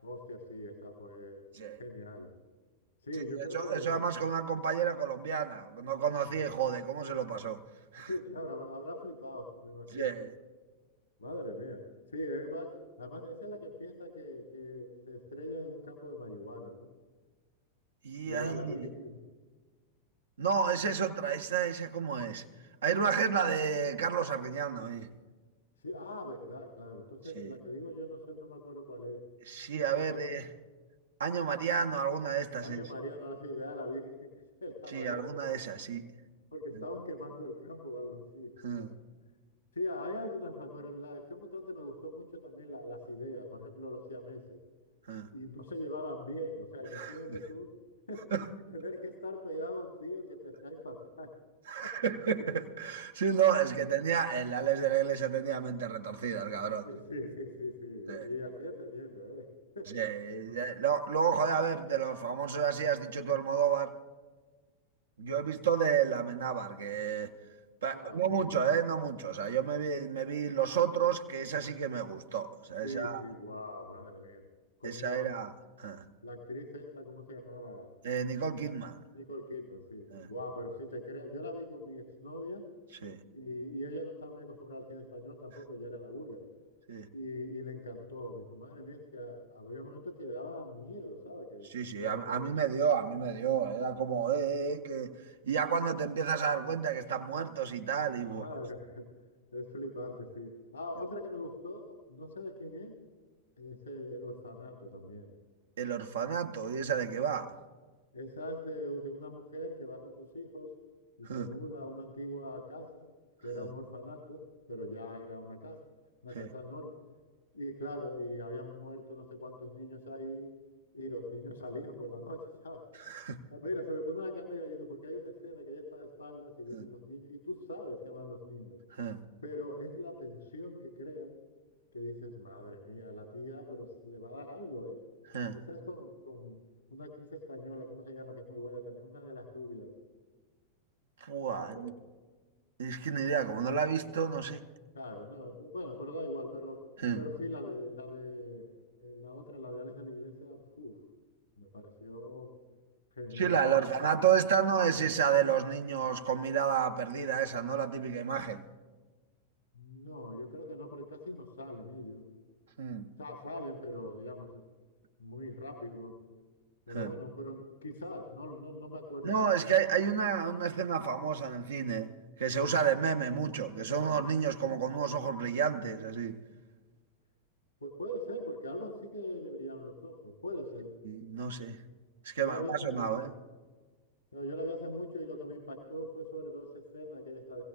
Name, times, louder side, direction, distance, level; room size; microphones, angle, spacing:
voice 1, 0.0-1.4 1.8-2.3 3.0-4.0 8.1-10.1 11.2-16.9 18.2-19.2 25.8-29.2 29.9-30.2 32.6-34.3 34.6-35.4 36.5-38.9 39.7-44.6 45.3-47.7 48.1-48.3 48.7-51.3 51.8-51.9 52.4-52.5 53.5-53.6 56.8-59.5 59.7-59.9 60.5-60.6 67.9-68.5 72.8-74.5 74.8-75.3 76.2-77.9 79.1-82.7 83.3-86.5 87.1-91.7 92.0-92.4 98.3-99.1 99.5-102.9 103.6-105.3 108.1-110.7 111.2-113.1 113.4-115.8 116.2-117.0 117.5-120.5 120.9-122.8 123.5-128.8 129.4-131.4 131.9-135.0 135.5-136.6 136.9-139.9 141.5-142.0 144.9-146.8 147.1-148.7 149.0-151.0 151.6-152.5 153.1-154.0 159.7-162.3 163.2-164.6 165.2-166.2 166.9-169.4 177.8-181.0 182.4-183.3 184.3-187.6, left 1 dB, 80° left, 1.4 m, -41 dB
voice 2, 3.5-7.6 7.9-8.1 9.9-10.3 18.0-18.9 20.4-22.4 22.8-25.1 27.3-27.6 29.5-30.5 31.2-32.8 34.9-36.1 38.6-38.9 45.1-45.3 46.9-47.4 48.3-48.5 51.7-56.9 58.1-58.3 59.9-63.9 65.2-67.3 67.8-73.2 74.8-75.5 75.8-76.0 78.0-79.0 80.1-80.3 83.0-83.2 86.9-87.1 91.7-95.2 95.4-98.5 105.8-107.6 111.3-111.5 113.6-113.7 116.3-116.5 123.1-123.4 126.7-126.9 129.0-129.2 135.3-135.6 141.2-141.9 142.8-144.6 147.0-147.2 153.3-158.6 162.8-163.1 166.9-167.1 169.2-172.1 172.4-176.4 181.0-181.8 182.2-183.3, right 7 dB, 65° right, 0.7 m, -31 dB
24.5 x 16.0 x 2.4 m
figure-of-eight pair, 90°, 0 cm